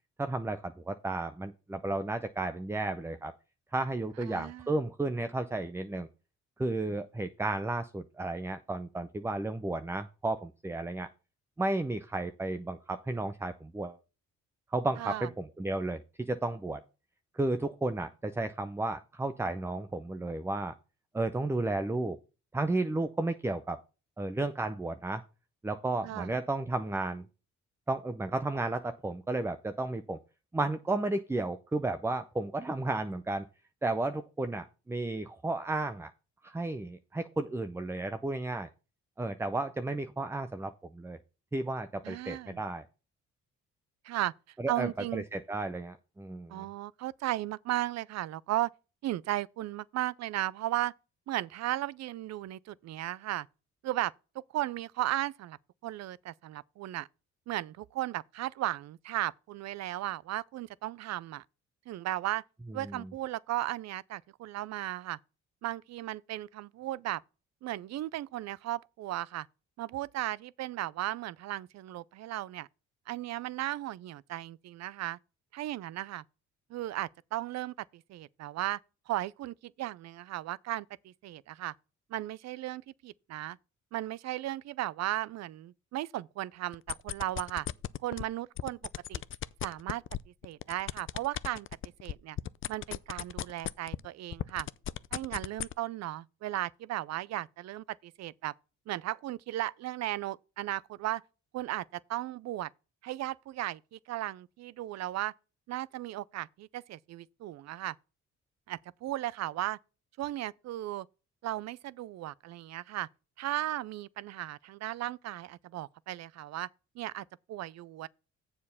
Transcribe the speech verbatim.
ถ้าทำลายขัดหูขัดตามันเราเราน่าจะกลายเป็นแย่ไปเลยครับถ้าให้ยกตัวอย่างอาเพิ่มขึ้นให้เข้าใจอีกนิดหนึ่งคือเหตุการณ์ล่าสุดอะไรเงี้ยตอนตอนที่ว่าเรื่องบวชนะพ่อผมเสียอะไรเงี้ยไม่มีใครไปบังคับให้น้องชายผมบวชเขาบังคับให้ผมคนเดียวเลยที่จะต้องบวชคือทุกคนน่ะจะใช้คำว่าเข้าใจน้องผมหมดเลยว่าเออต้องดูแลลูกทั้งที่ลูกก็ไม่เกี่ยวกับเอ่อเรื่องการบวชนะ แล้วก็เหมือนค่ะว่าต้องทำงานต้องเออเหมือนเขาทำงานร้านตัดผมก็เลยแบบจะต้องมีผมมันก็ไม่ได้เกี่ยวคือแบบว่าผมก็ทำงานเหมือนกันแต่ว่าทุกคนน่ะมีข้ออ้างอะให้ให้คนอื่นหมดเลยอะถ้าพูดง่ายๆเออแต่ว่าจะไม่มีข้ออ้างสำหรับผมเลยที่ว่าจะปอาฏิเสธไม่ได้ค่ะปเอาเออปจริงๆ ปฏิเสธได้อะไรเงี้ยอืมอ๋อเข้าใจมากๆเลยค่ะแล้วก็เห็นใจคุณมากๆเลยนะเพราะว่าเหมือนถ้าเรายืนดูในจุดเนี้ยค่ะคือแบบทุกคนมีข้ออ้างสำหรับทุกคนเลยแต่สำหรับคุณน่ะเหมือนทุกคนแบบคาดหวังฉาบคุณไว้แล้วอะว่าคุณจะต้องทำอะถึงแบบว่าอืด้วยคำพูดมแล้วก็อันเนี้ยจากที่คุณเล่ามาอะค่ะบางทีมันเป็นคำพูดแบบเหมือนยิ่งเป็นคนในครอบครัวอะค่ะมาพูดจาที่เป็นแบบว่าเหมือนพลังเชิงลบให้เราเนี่ยอันเนี้ยมันน่าห่อเหี่ยวใจจริงๆนะคะ ถ้าอย่างนั้นน่ะค่ะคืออาจจะต้องเริ่มปฏิเสธแบบว่าขอให้คุณคิดอย่างหนึ่งอะค่ะว่าการปฏิเสธอะค่ะมันไม่ใช่เรื่องที่ผิดนะมันไม่ใช่เรื่องที่แบบว่าเหมือนไม่สมควรทำแต่คนเราอะค่ะคนมนุษย์คนปกติสามารถปฏิเสธได้ค่ะเพราะว่าการปฏิเสธเนี่ยมันเป็นการดูแลใจตัวเองค่ะถ้าอย่างงั้นเริ่มต้นเนาะเวลาที่แบบว่าอยากจะเริ่มปฏิเสธแบบเหมือนถ้าคุณคิดแล้วเรื่องในอโนอนาคตว่าคุณอาจจะต้องบวช ให้ญาติผู้ใหญ่ที่กำลังที่ดูแล้วว่าน่าจะมีโอกาสที่จะเสียชีวิตสูงอะค่ะอาจจะพูดเลยค่ะว่าช่วงเนี้ยคือเราไม่สะดวกอะไรอย่างเงี้ยค่ะถ้ามีปัญหาทางด้านร่างกายอาจจะบอกเขาไปเลยค่ะว่าเนี่ยอาจจะป่วยอยู่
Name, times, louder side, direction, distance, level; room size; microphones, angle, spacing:
voice 1, 0.2-3.3 3.7-6.1 6.6-11.1 11.6-14.0 14.7-16.8 17.3-20.7 21.1-22.2 22.5-23.8 24.2-25.2 25.6-27.2 27.9-30.2 30.5-33.5 33.8-36.1 36.4-38.7 39.2-41.2 41.5-42.8 44.6-46.7 62.7-63.1, right 2 dB, 10° right, 0.5 m, -33 dB
voice 2, 4.2-4.7 15.0-15.3 26.0-26.3 42.0-42.6 44.0-44.3 44.7-45.2 46.5-48.7 49.0-50.9 51.3-53.5 53.8-55.6 55.8-57.1 57.5-61.4 61.9-62.4 62.7-65.2 65.6-67.2 67.6-69.5 69.8-72.7 73.1-75.2 75.5-76.2 76.7-78.8 79.1-81.7 82.1-83.6 83.9-87.7 88.0-88.8 89.1-89.2 89.6-90.0 90.4-91.7 92.0-92.4 92.7-94.7 95.1-98.5 98.9-101.2 101.5-102.7 103.0-105.3 105.7-107.9 108.7-109.8 110.2-111.1 111.4-113.1 113.4-116.7 117.0-118.1, right 15 dB, 60° right, 0.4 m, -36 dB
sound 1, 86.7-88.2 88.6-94.1 94.3-95.7, left 11 dB, 45° left, 0.4 m, -35 dB
7.5 x 4.4 x 6.9 m
cardioid pair, 90°, 30 cm